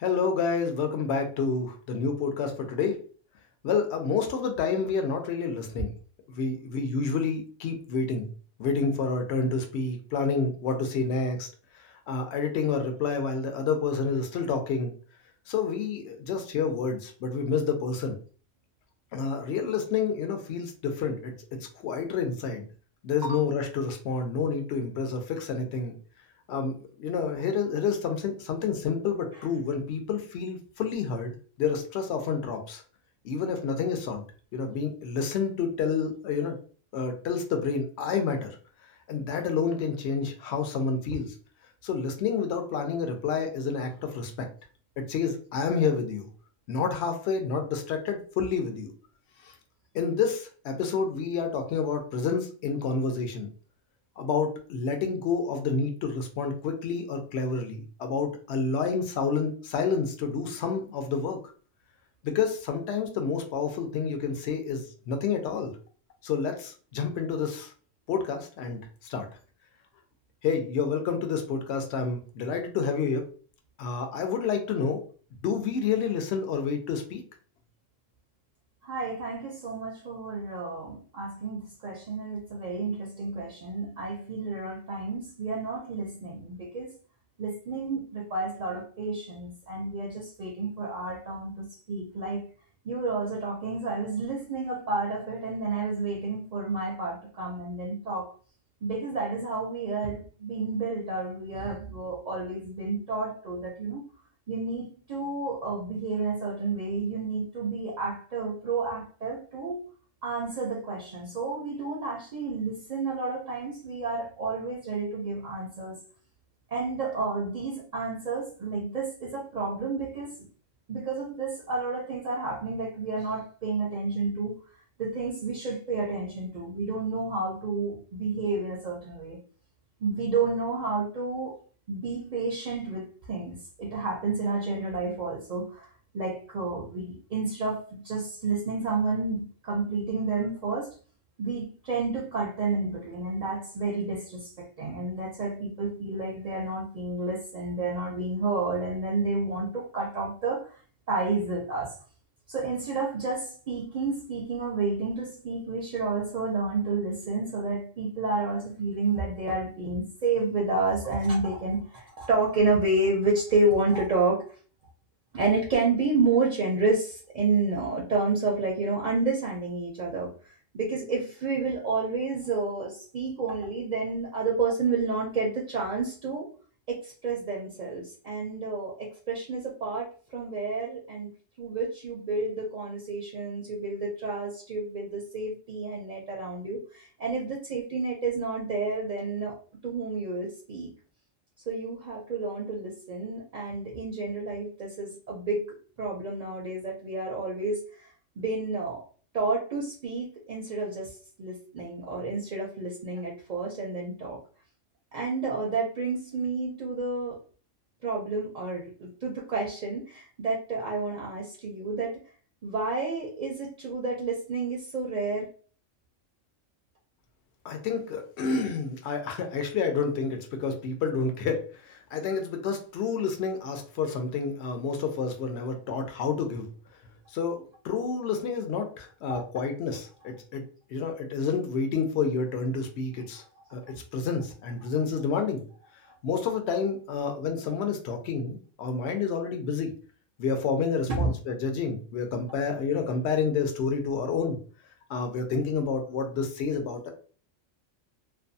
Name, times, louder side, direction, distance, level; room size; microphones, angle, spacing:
voice 1, 0.0-3.0 3.6-5.9 6.3-8.3 8.6-11.5 12.1-14.9 15.5-18.2 19.1-21.3 21.8-22.7 23.0-25.9 26.5-32.8 33.2-34.2 34.5-36.6 36.9-38.5 39.1-41.3 41.8-44.5 45.0-46.3 46.7-48.9 49.4-49.5 49.9-53.5 54.2-61.4 62.2-65.7 66.2-67.7 68.1-69.3 70.4-73.2 73.8-75.0 75.4-77.2 217.6-226.7 227.3-230.6 230.9-233.4 233.7-235.6 236.2-239.9 240.4-244.6 245.1-247.1, left 5 dB, 65° left, 0.8 m, -29 dB
voice 2, 78.8-86.9 87.4-92.5 92.8-98.3 98.8-104.0 104.5-109.8 110.2-116.0 116.7-120.4 120.9-124.5 125.0-129.4 130.0-131.6 131.9-135.9 136.1-141.0 141.4-150.7 151.1-152.0 152.5-164.4 165.3-170.3 170.7-176.5 176.9-181.3 181.6-189.5 189.8-190.9 191.7-195.6 196.0-198.1 198.4-199.1 199.3-204.4 205.1-207.4 208.0-212.1 212.6-215.5 229.3-229.4 233.6-233.7 241.1-241.3, right 3 dB, 50° right, 0.5 m, -30 dB
2.6 x 2.2 x 2.5 m
omnidirectional pair, 1.3 m